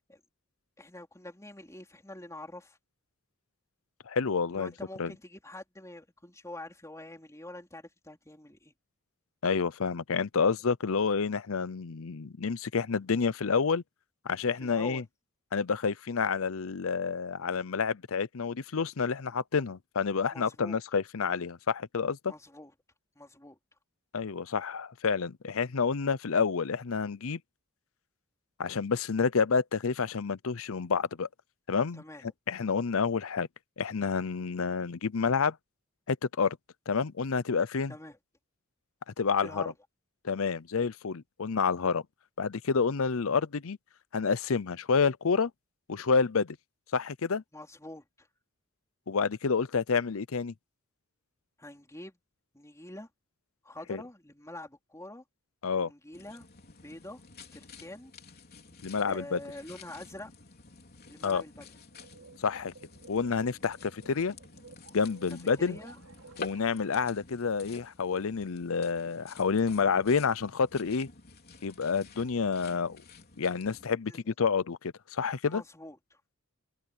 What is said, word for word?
احنا كنا بنعمل ايه، فاحنا اللي نعرفه. حلو والله لو انت الفكرة ممكن دي. تجيب حد ما يكونش هو عارف هو هيعمل ايه، ولا انت عارف انت هتعمل ايه. ايوه فاهمك، يعني انت قصدك اللي هو ايه، ان احنا ن- نمسك احنا الدنيا في الاول، عشان في احنا الاول. ايه، هنبقى خايفين على ال- على الملاعب بتاعتنا، ودي فلوسنا اللي احنا حاطينها، فهنبقى احنا اكتر مظبوط. ناس خايفين عليها، صح كده قصدك؟ مظبوط. مظبوط. ايوه صح فعلا، احنا قلنا في الاول احنا هنجيب، عشان بس نراجع بقى التكاليف عشان ما نتوهش من بعض بقى. تمام. تمام. احنا قلنا اول حاجة احنا هنجيب ملعب، حتة ارض. تمام، قلنا هتبقى فين؟ تمام. هتبقى في على الهرم. الهرم. تمام زي الفل، قلنا على الهرم. بعد كده قلنا الارض دي هنقسمها شوية الكورة وشوية البدل، صح كده؟ مظبوط. وبعد كده قلت هتعمل ايه تاني؟ هنجيب نجيلة حلو. خضرة لملعب الكورة، اه. ونجيلة بيضة تركان لملعب البدل. آه لونها أزرق لملعب اه البدل. صح كده، وقلنا هنفتح كافيتيريا جنب البدل، كافيتيريا. ونعمل قاعدة كده ايه حوالين ال حوالين الملعبين، عشان خاطر ايه، يبقى الدنيا يعني الناس تحب تيجي تقعد وكده، صح كده؟ مظبوط.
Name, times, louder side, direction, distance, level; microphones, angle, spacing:
voice 1, 0.8-2.8 4.5-8.7 14.6-15.0 20.3-20.8 22.3-22.7 23.2-23.6 31.9-32.2 37.9-38.2 39.4-39.7 47.5-48.3 51.6-52.2 52.5-53.1 53.6-55.2 55.8-56.5 56.8-57.2 57.5-58.1 59.1-60.3 61.1-61.7 65.6-66.0 74.1-74.2 75.5-76.3, left 1 dB, 15° left, 4.2 m, -45 dB
voice 2, 4.1-4.7 5.0-5.1 9.4-13.8 14.3-15.0 15.5-22.3 24.1-27.4 28.6-31.3 31.7-32.0 32.5-33.5 33.8-35.6 36.1-36.6 36.9-37.9 39.2-39.6 40.2-42.0 42.4-43.8 44.1-45.5 45.9-46.6 46.9-47.4 49.1-50.5 53.9-54.0 55.6-55.9 58.8-59.4 61.2-61.4 62.4-62.7 63.1-64.3 64.9-65.8 66.4-71.1 71.6-73.0 73.4-74.8 75.1-75.6, left 5 dB, 65° left, 0.6 m, -29 dB
sound 1, 56.1-73.9, left 4 dB, 45° left, 3.5 m, -50 dB
sound 2, 61.9-67.1, right 4 dB, 65° right, 3.6 m, -55 dB
head